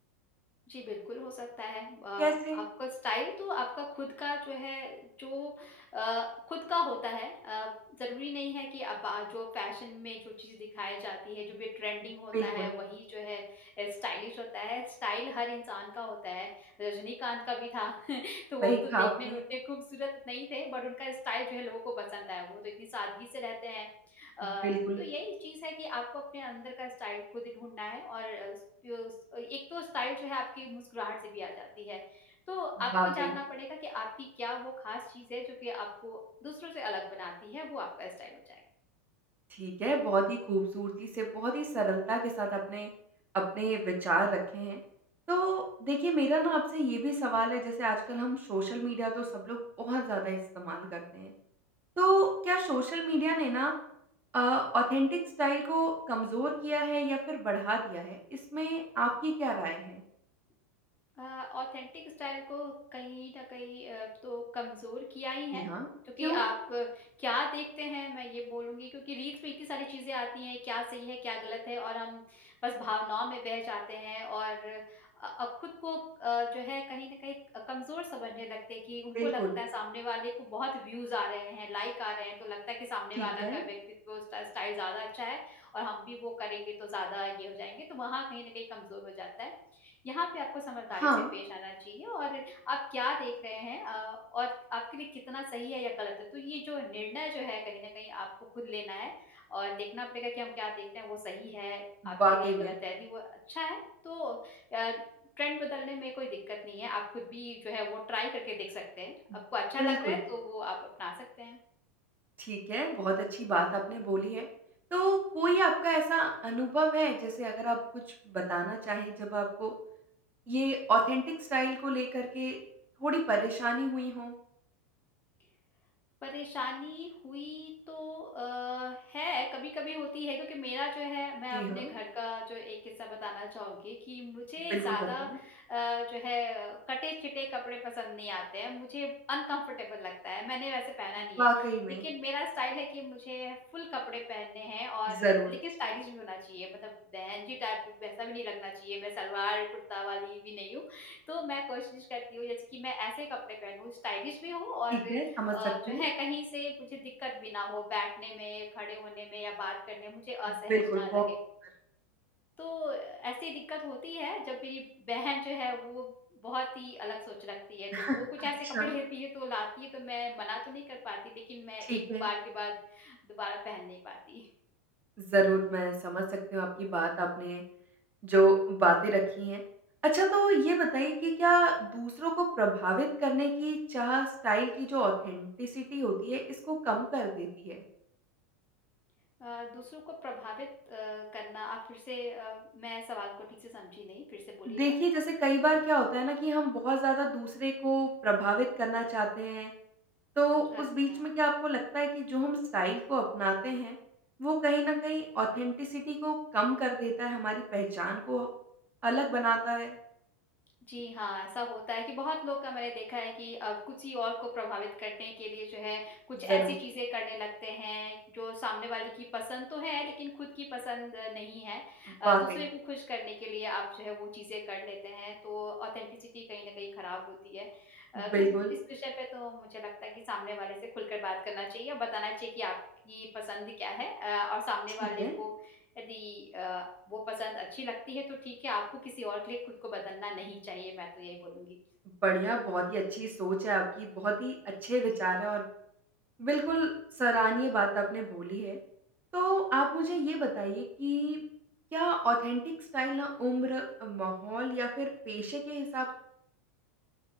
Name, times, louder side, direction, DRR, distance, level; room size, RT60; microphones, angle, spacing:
voice 1, 0.7-2.3 2.5-28.6 28.8-38.5 61.2-65.7 66.0-83.8 84.1-89.5 89.8-98.3 98.5-103.8 104.0-105.0 105.4-111.6 126.2-141.5 142.0-155.2 155.5-161.4 162.6-174.5 189.4-194.9 200.7-201.2 210.9-228.6 228.9-232.8 233.1-241.8, left 3 dB, 20° left, 0 dB, 0.7 m, -38 dB
voice 2, 2.2-2.6 12.3-12.7 18.6-19.4 24.6-25.0 32.9-33.3 39.6-42.9 43.3-44.8 45.3-51.3 52.0-53.7 54.3-60.0 65.5-65.9 66.2-66.4 79.1-79.5 83.2-83.6 90.9-91.3 102.0-102.7 109.8-110.1 112.4-114.5 114.9-119.7 120.5-122.6 123.0-124.3 131.5-131.9 134.7-135.1 141.4-142.0 145.2-145.5 154.9-155.5 155.9-156.0 160.7-161.2 167.9-168.2 168.7-168.9 171.9-172.3 175.2-177.6 178.2-179.6 180.0-187.8 194.6-199.7 200.4-204.0 204.4-208.5 209.0-210.0 216.5-216.7 222.2-222.6 228.1-228.7 235.2-235.3 242.2-244.5 244.8-245.7 246.4-248.8 249.3-251.4 251.9-252.6 252.9-256.1, right 2 dB, 20° right, 2 dB, 0.9 m, -30 dB
3.5 x 2.2 x 3.8 m, 0.72 s
hypercardioid pair, 95°, 8 cm